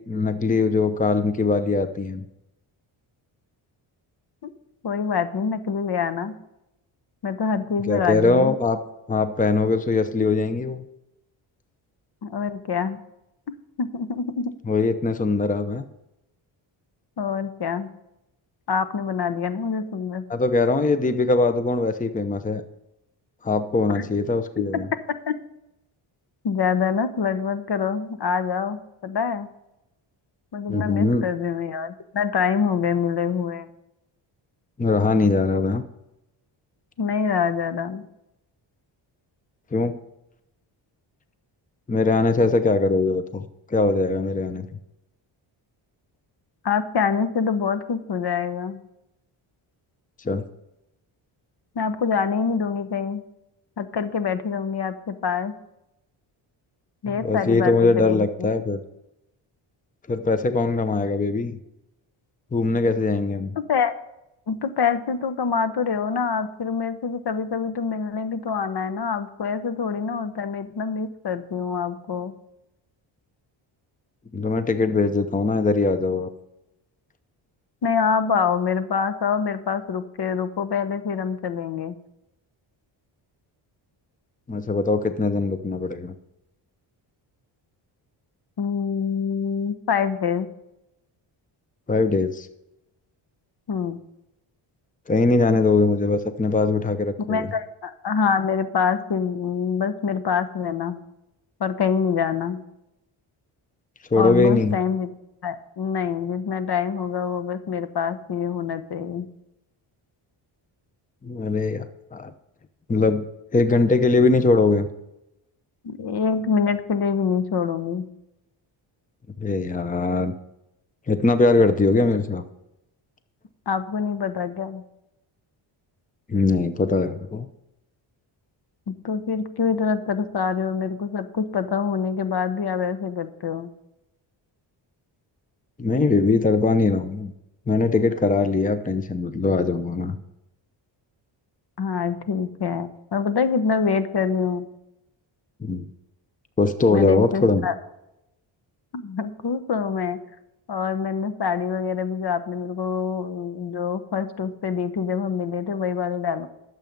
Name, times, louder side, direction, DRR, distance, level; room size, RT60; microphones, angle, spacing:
voice 1, 0.0-2.3 7.9-8.8 9.1-10.8 14.7-15.8 20.3-22.6 23.4-24.9 30.7-31.2 34.8-35.8 39.7-40.0 41.9-44.7 50.2-50.4 57.1-58.8 60.1-61.5 62.5-63.6 74.3-76.3 84.5-86.1 91.9-92.5 95.1-97.5 104.1-104.8 111.2-111.8 112.1-112.3 112.9-113.2 113.5-114.9 119.4-120.3 121.1-122.4 126.3-127.5 135.8-137.3 137.7-140.2 145.6-145.9 146.6-147.7, left 3 dB, 15° left, 11 dB, 0.8 m, -21 dB
voice 2, 4.8-6.3 7.2-8.6 12.2-13.0 13.8-14.6 17.2-17.9 18.7-20.2 23.9-24.0 25.3-25.4 26.4-29.5 30.5-33.7 37.0-38.0 46.6-48.8 51.7-53.2 53.8-55.5 57.0-58.5 63.6-64.0 64.5-72.3 77.8-82.0 88.6-90.5 93.7-94.0 97.3-101.0 101.6-102.6 104.2-105.1 105.4-109.3 115.8-118.1 123.7-124.8 128.9-133.7 141.8-144.7 146.9-147.7 148.9-150.2 150.7-156.5, left 6 dB, 55° left, 11 dB, 1.1 m, -25 dB
12.5 x 7.5 x 5.3 m, 0.87 s
cardioid pair, 85°, 49 cm